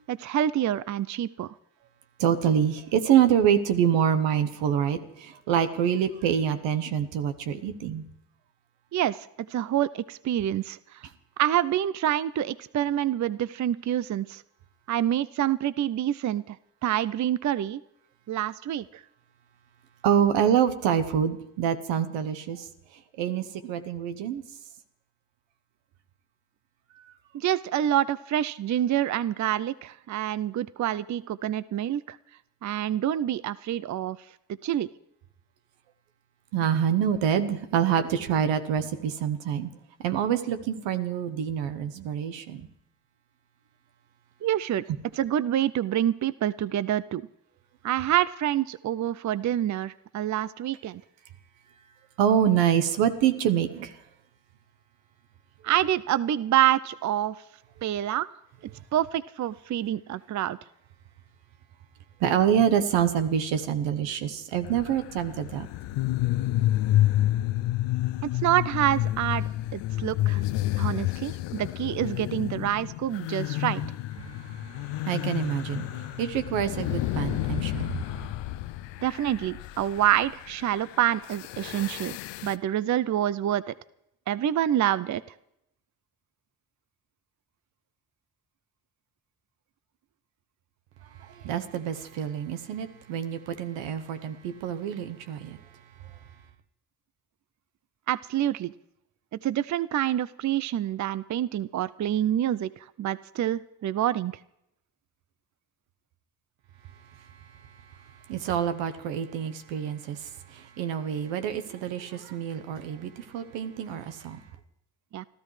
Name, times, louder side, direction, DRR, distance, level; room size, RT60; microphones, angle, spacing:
voice 1, 0.1-1.5 8.9-11.0 11.4-14.4 14.9-16.6 16.8-17.8 18.3-18.8 27.3-32.2 32.6-34.2 34.6-34.9 44.4-44.8 45.2-47.2 47.8-51.0 55.6-57.4 57.8-58.3 58.9-60.6 68.4-70.4 70.8-73.8 79.0-82.2 82.4-83.7 84.3-85.2 98.1-98.7 99.4-102.7 103.0-104.3 115.1-115.2, right 11 dB, 45° right, 18 dB, 0.5 m, -27 dB
voice 2, 2.2-8.0 20.0-22.7 23.2-24.4 36.5-39.7 40.0-42.7 52.2-53.9 62.2-65.7 74.4-78.0 91.2-95.6 108.3-114.4, right 9 dB, 90° right, 10 dB, 1.1 m, -26 dB
sound 1, 64.6-82.6, left 15 dB, 85° left, 0.7 m, -30 dB
30.0 x 13.0 x 3.2 m, 0.80 s
supercardioid pair, 55°, 43 cm